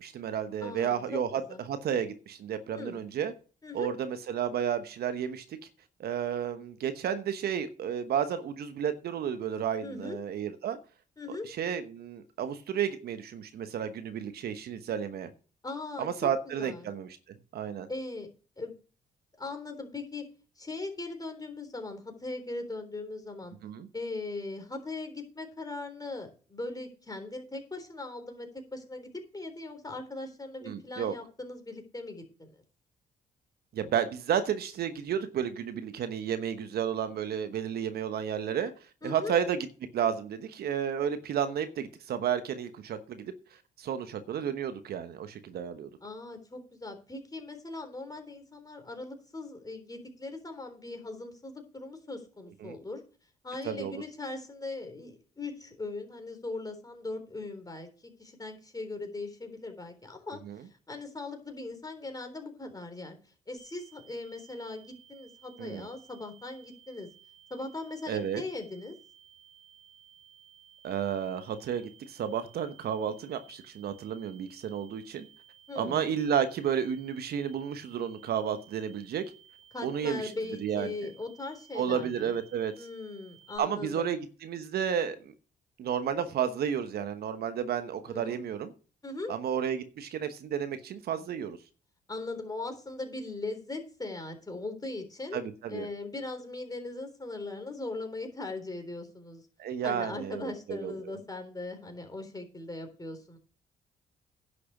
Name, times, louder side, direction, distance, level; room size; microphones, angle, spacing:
voice 1, 0.0-1.4 1.7-3.3 3.7-5.6 6.0-10.8 11.4-15.3 16.0-17.1 17.5-17.9 23.6-23.9 30.6-31.1 33.7-38.7 39.0-39.7 39.9-43.3 43.8-45.9 52.6-52.8 53.6-54.0 60.4-60.6 65.6-65.9 68.1-68.4 70.8-75.3 75.7-79.2 79.8-80.3 80.6-80.9 81.7-82.9 83.6-85.3 85.8-88.7 89.3-91.6 95.3-95.9 99.6-101.1, right 8 dB, 65° right, 1.1 m, -32 dB
voice 2, 0.6-1.2 1.5-1.6 2.7-2.9 3.6-3.9 9.8-10.2 11.2-11.5 15.6-16.9 17.9-18.3 18.6-18.8 19.4-20.3 20.6-23.6 23.9-32.6 39.0-39.4 46.0-53.0 53.4-57.9 58.2-63.2 63.5-67.1 67.5-69.0 75.7-76.0 79.7-82.3 82.8-84.0 88.1-88.4 89.0-89.4 92.1-95.4 95.7-99.4 99.8-103.4, left 2 dB, 20° left, 3.8 m, -39 dB
sound 1, 63.6-83.6, right 8 dB, 60° left, 3.6 m, -58 dB
10.5 x 6.6 x 6.1 m
hypercardioid pair, 55°, 18 cm